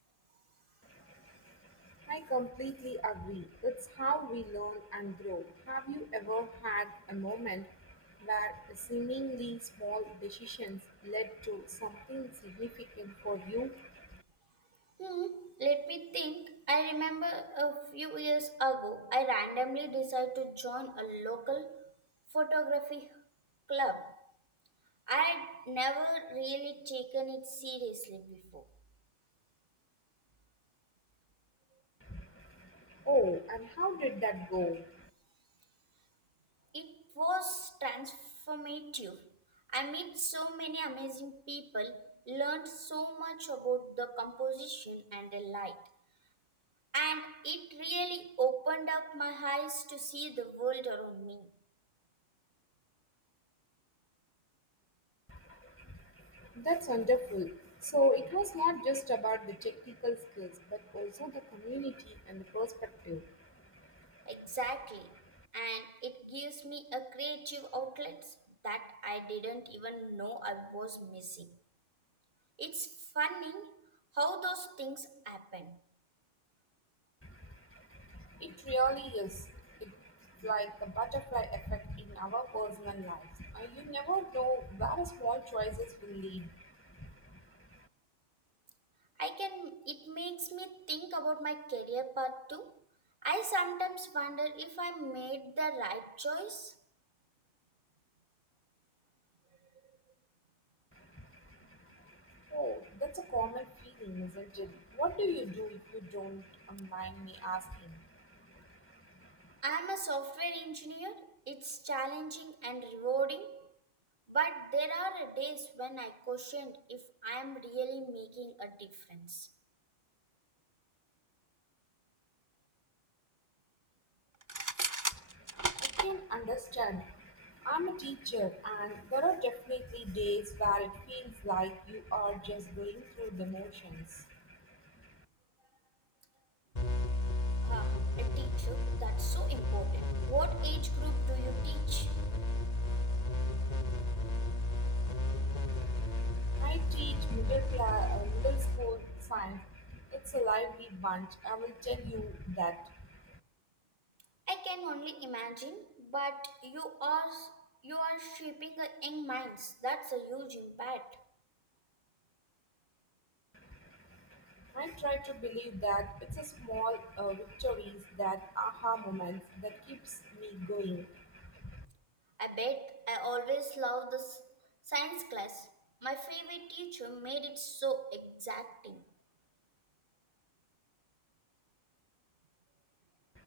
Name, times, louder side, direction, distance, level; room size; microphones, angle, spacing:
voice 1, 0.8-14.2 32.0-35.1 55.3-64.4 65.3-65.4 77.2-87.9 100.9-109.6 125.1-135.2 145.7-153.4 163.5-171.8, right 1 dB, 10° left, 1.0 m, -37 dB
voice 2, 15.0-21.9 22.3-23.2 23.7-24.3 25.1-28.7 36.7-39.3 39.7-45.9 46.9-51.5 64.3-65.2 65.5-68.4 68.6-71.6 72.6-75.8 89.2-92.8 93.2-96.7 109.6-113.7 114.3-119.5 137.6-142.2 154.5-161.2 172.4-174.5 174.9-175.7 176.0-179.0, right 3 dB, 50° right, 1.3 m, -36 dB
sound 1, 124.4-126.1, right 2 dB, 20° right, 0.9 m, -34 dB
sound 2, 136.7-150.1, left 1 dB, 35° left, 1.2 m, -33 dB
26.5 x 19.0 x 8.9 m
omnidirectional pair, 1.2 m